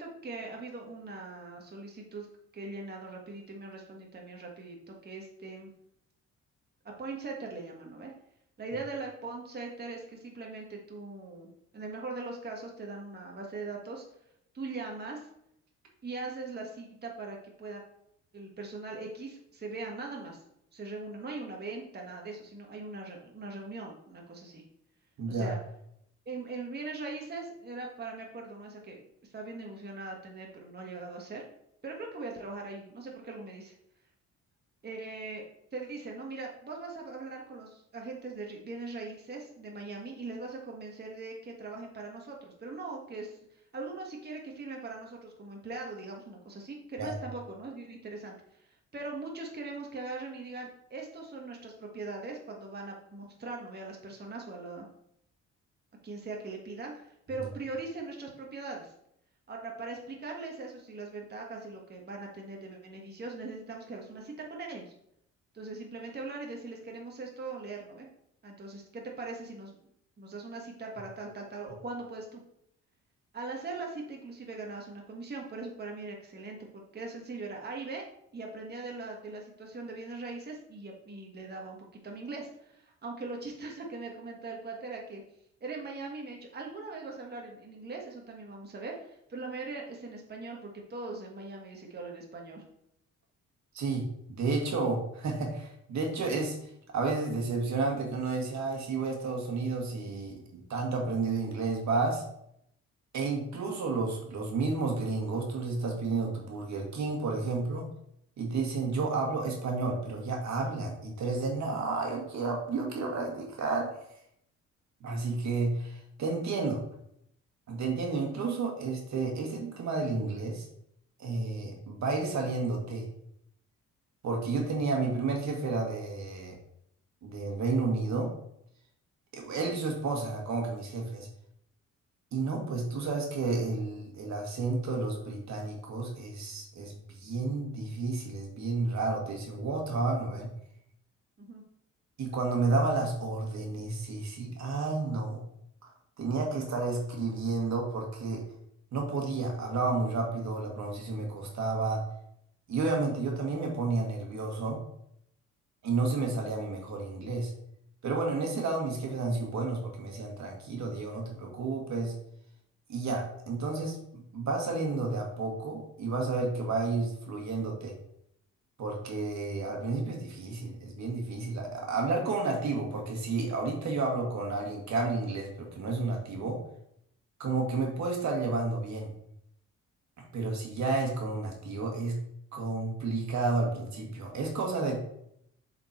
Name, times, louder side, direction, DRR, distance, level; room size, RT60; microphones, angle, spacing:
voice 1, 0.0-2.3 2.5-5.7 7.0-8.1 8.6-14.0 14.5-15.3 16.0-17.8 18.3-20.4 20.7-24.6 25.3-25.6 26.2-31.4 31.8-33.8 34.8-35.4 35.7-43.4 43.7-48.3 48.6-54.9 56.0-58.9 59.5-64.9 65.5-68.1 68.4-69.8 70.2-72.4 73.3-78.0 78.3-81.8 82.0-85.2 85.6-92.6 141.4-141.6, right 3 dB, 35° right, 0 dB, 1.5 m, -41 dB
voice 2, 25.2-25.5 47.0-47.1 93.7-96.6 96.9-102.2 103.1-107.9 108.4-113.9 115.0-116.8 117.7-120.7 121.2-123.1 124.2-126.6 127.2-128.3 129.3-131.3 132.3-140.5 142.2-145.4 145.8-145.9 146.2-148.4 148.9-152.1 152.7-154.8 155.8-157.5 158.0-162.1 162.9-168.0 168.8-176.6 177.4-179.1 180.2-182.2 182.5-185.0, right 3 dB, 65° right, 1 dB, 1.8 m, -31 dB
7.3 x 4.5 x 4.3 m, 0.74 s
cardioid pair, 90°, 30 cm